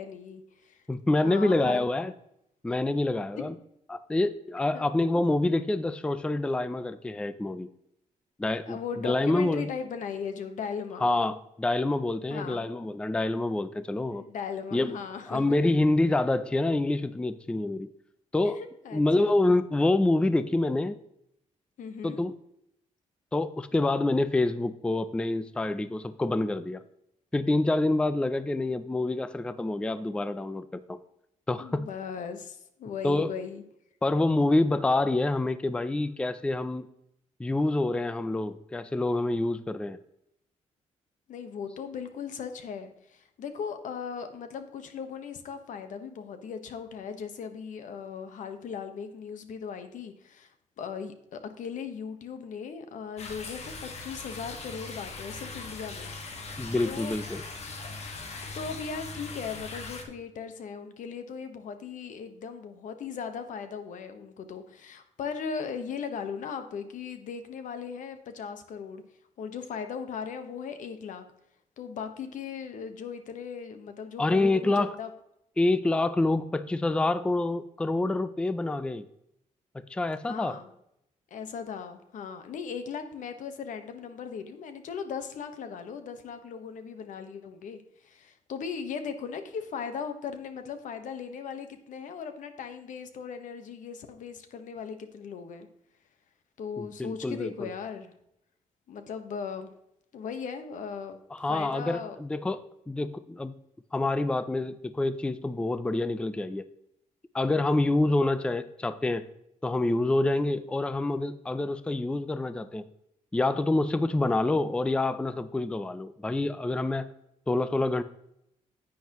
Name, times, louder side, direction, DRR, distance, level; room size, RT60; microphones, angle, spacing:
voice 1, 0.0-0.8 1.1-1.8 3.3-3.4 4.7-4.9 8.5-11.1 12.3-12.7 14.1-15.6 18.4-19.3 21.8-22.2 31.6-33.6 41.3-50.5 50.8-57.2 58.5-69.0 69.4-71.2 71.8-75.1 80.3-80.7 81.3-95.7 96.6-98.1 98.9-99.7 100.1-101.2 101.5-102.2, left 6 dB, 80° left, 8 dB, 1.2 m, -38 dB
voice 2, 0.9-2.1 2.6-3.5 3.9-7.7 8.4-9.7 11.0-14.2 14.7-15.0 15.3-17.9 18.3-18.6 18.9-21.0 22.0-22.4 23.3-26.8 27.3-31.0 31.5-31.9 33.0-33.3 34.0-36.9 37.4-40.0 56.6-57.4 74.2-75.0 75.6-79.1 79.9-80.6 96.8-97.7 101.3-103.5 103.9-106.7 107.3-109.3 109.6-112.8 113.3-117.1 117.5-118.0, left 2 dB, 10° left, 13 dB, 0.4 m, -27 dB
sound 1, 53.2-60.0, left 3 dB, 55° left, 1.6 m, -40 dB
10.5 x 9.3 x 3.0 m, 0.79 s
wide cardioid pair, 145°, 13 cm